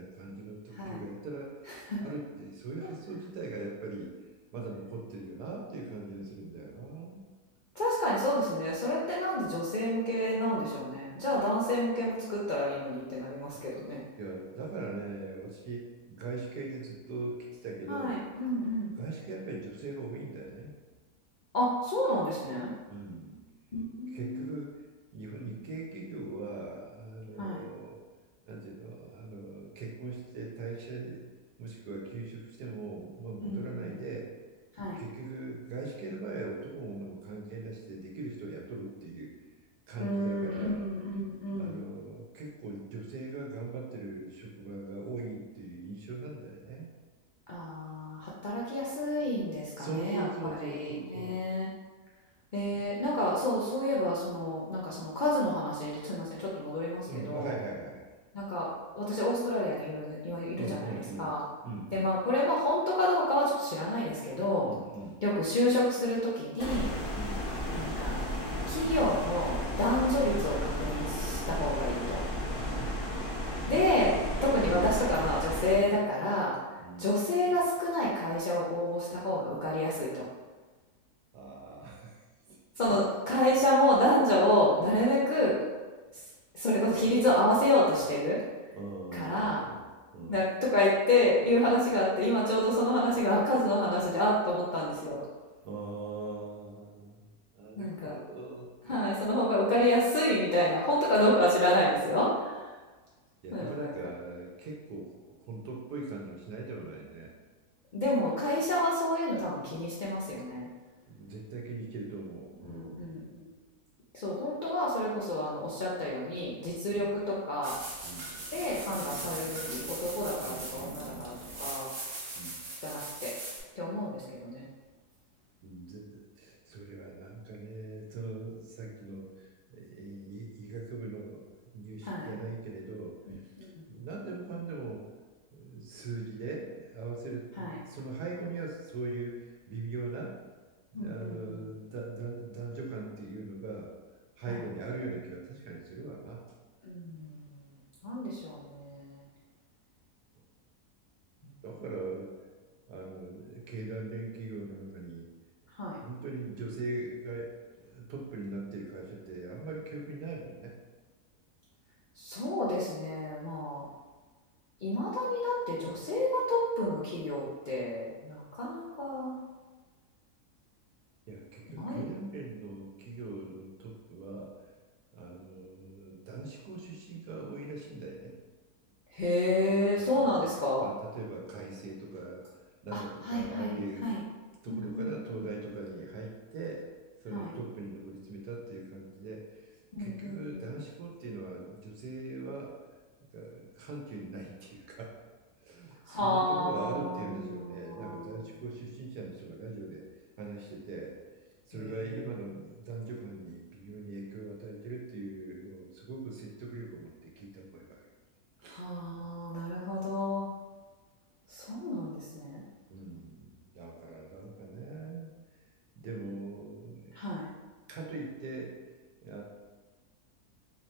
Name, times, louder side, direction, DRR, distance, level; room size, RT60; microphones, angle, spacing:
voice 1, 0.0-1.7 2.0-4.1 4.5-7.2 13.9-18.2 19.0-20.7 22.9-23.4 24.1-24.8 25.1-28.0 28.5-31.3 31.6-34.3 35.0-39.3 39.9-40.8 41.6-46.9 49.8-51.4 52.7-52.9 57.1-58.1 60.6-61.3 61.6-62.1 64.6-65.2 67.1-67.5 72.5-73.0 73.7-73.8 74.6-74.9 76.8-77.1 81.3-82.6 88.7-90.4 95.6-97.3 97.5-98.7 103.4-107.3 111.1-113.1 116.9-117.1 118.0-118.5 120.4-121.4 122.3-122.6 125.6-131.5 131.7-135.1 135.5-140.4 140.9-143.9 144.4-146.5 151.6-152.3 152.9-155.3 156.0-160.8 171.3-174.5 175.1-178.4 180.0-180.5 180.8-182.4 182.8-184.1 184.6-186.9 187.2-189.7 190.0-192.8 193.3-195.2 195.6-200.0 200.4-201.2 201.7-208.0 208.6-208.9 212.9-215.6 216.0-217.2 217.9-218.8 219.2-219.4, right 3 dB, 85° right, 0 dB, 1.3 m, -41 dB
voice 2, 0.7-1.0 1.9-2.0 7.7-14.0 17.9-18.9 21.5-22.7 23.7-24.5 27.4-27.6 33.5-33.9 34.7-35.0 40.0-41.8 47.5-50.3 50.6-51.7 52.5-57.5 58.3-58.7 58.9-60.9 61.2-61.4 61.9-64.7 65.2-66.9 67.7-68.2 68.7-72.2 73.7-76.5 77.0-80.3 82.8-85.5 86.1-86.2 86.5-88.4 89.1-89.6 90.3-95.2 97.8-98.1 98.8-102.7 103.5-103.9 107.9-110.7 112.7-113.5 114.1-117.8 118.5-121.3 121.6-121.9 122.8-123.3 123.8-124.7 132.1-132.3 133.6-133.7 137.6-137.7 140.9-141.6 144.5-144.6 146.8-147.5 148.0-149.2 155.8-156.0 162.2-163.9 164.8-169.4 171.7-172.0 179.1-180.9 182.9-184.2 184.7-185.5 187.3-187.5 190.0-190.6 196.1-198.4 201.7-201.9 208.7-210.4 211.5-212.6 217.1-217.5, left 1 dB, 65° left, -6 dB, 0.4 m, -29 dB
sound 1, 66.6-75.7, equal, 45° left, 0.8 m, -34 dB
sound 2, 117.6-123.6, right 2 dB, 50° right, 1.0 m, -40 dB
3.9 x 2.9 x 3.2 m, 1.3 s
omnidirectional pair, 1.7 m